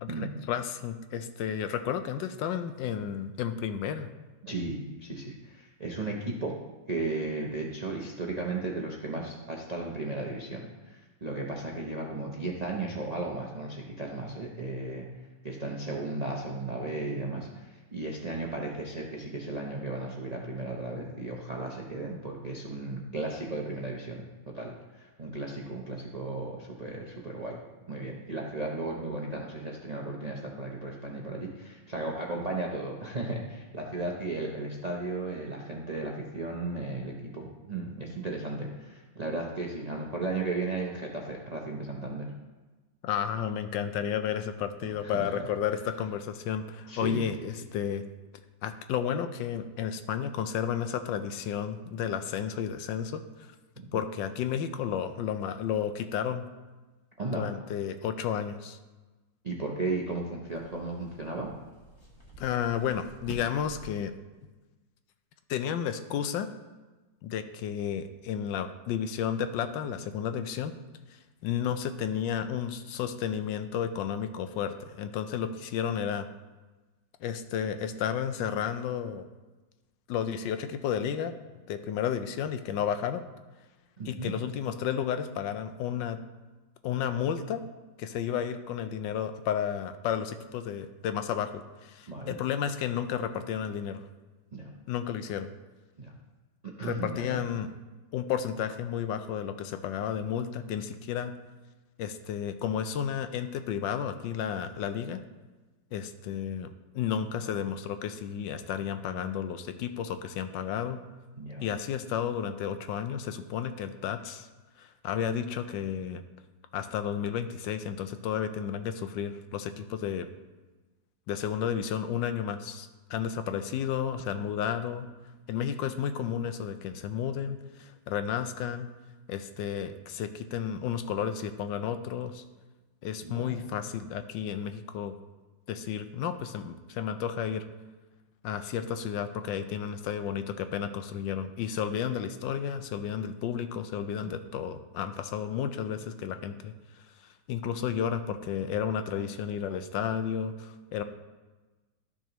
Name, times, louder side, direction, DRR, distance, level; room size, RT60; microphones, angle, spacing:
voice 1, 0.0-4.1 43.0-48.0 48.6-53.5 53.9-56.5 57.3-58.8 62.4-64.1 65.5-66.5 67.2-70.7 71.4-76.3 77.2-79.3 80.1-81.3 81.7-83.2 84.0-86.2 86.8-87.6 88.0-94.0 94.9-95.5 96.8-97.7 98.1-101.3 102.0-105.2 105.9-111.0 111.6-114.5 114.8-116.2 116.7-120.3 121.3-125.1 125.5-128.9 129.3-132.4 133.0-135.2 135.7-137.6 138.4-151.0, left 8 dB, 80° left, 9 dB, 1.3 m, -32 dB
voice 2, 4.4-6.6 6.9-15.0 15.4-27.6 27.9-42.3 45.0-45.4 46.9-47.5 53.9-54.0 57.2-57.5 59.4-61.5 84.0-84.3 92.1-92.4 94.5-94.7 96.0-96.1 96.6-97.5 111.4-111.7 133.2-133.6 144.2-144.4, right 2 dB, 45° right, -1 dB, 0.5 m, -35 dB
sound 1, 60.5-63.9, right 2 dB, 15° left, 1.4 m, -48 dB
12.5 x 6.1 x 3.0 m, 1.2 s
omnidirectional pair, 2.0 m